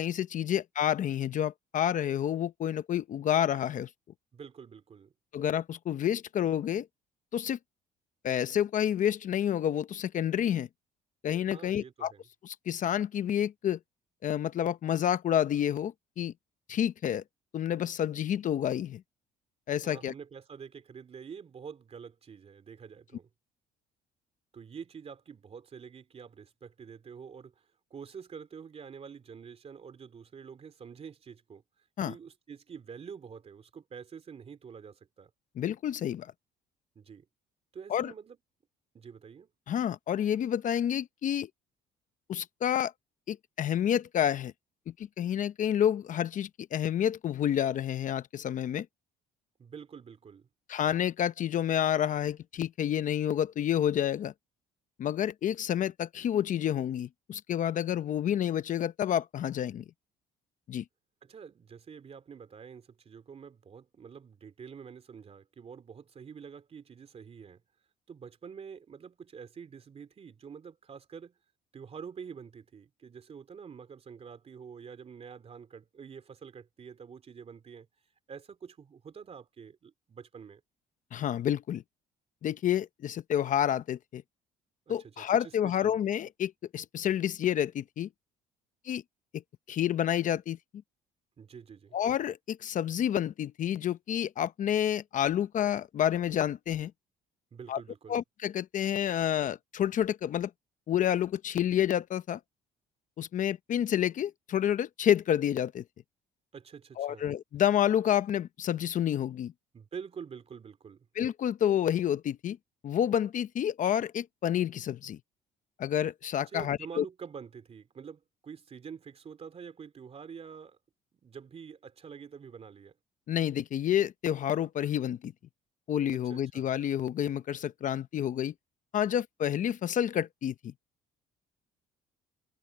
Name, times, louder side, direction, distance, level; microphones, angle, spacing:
voice 1, 0.0-3.9 5.3-6.9 7.3-7.6 8.2-10.7 11.2-12.1 12.4-13.8 14.2-16.3 16.7-17.2 17.5-19.0 19.7-20.1 32.0-32.1 35.6-36.3 37.9-38.1 39.7-41.5 42.3-42.9 43.3-44.5 44.9-48.9 50.7-54.3 55.0-59.8 60.7-60.8 81.1-81.8 82.4-84.2 84.9-88.1 88.9-89.0 89.7-90.6 91.9-96.9 97.7-97.8 98.1-100.5 100.9-102.4 103.2-105.8 107.0-109.5 111.2-112.6 112.8-115.2 115.8-117.0 123.3-125.3 125.9-128.5 128.9-130.7, left 10 dB, 50° left, 0.8 m, -29 dB
voice 2, 4.3-5.1 11.5-12.2 19.8-23.3 24.5-27.6 27.9-31.6 32.0-35.3 36.9-37.3 37.7-38.4 38.9-39.5 49.6-50.5 61.2-67.6 68.1-71.3 71.7-77.9 78.3-80.6 84.9-86.0 91.4-92.0 97.5-98.2 106.5-107.3 109.7-111.1 116.5-120.8 121.2-122.9 126.1-126.7, right 6 dB, 35° right, 2.9 m, -47 dB
cardioid pair, 110°, 17 cm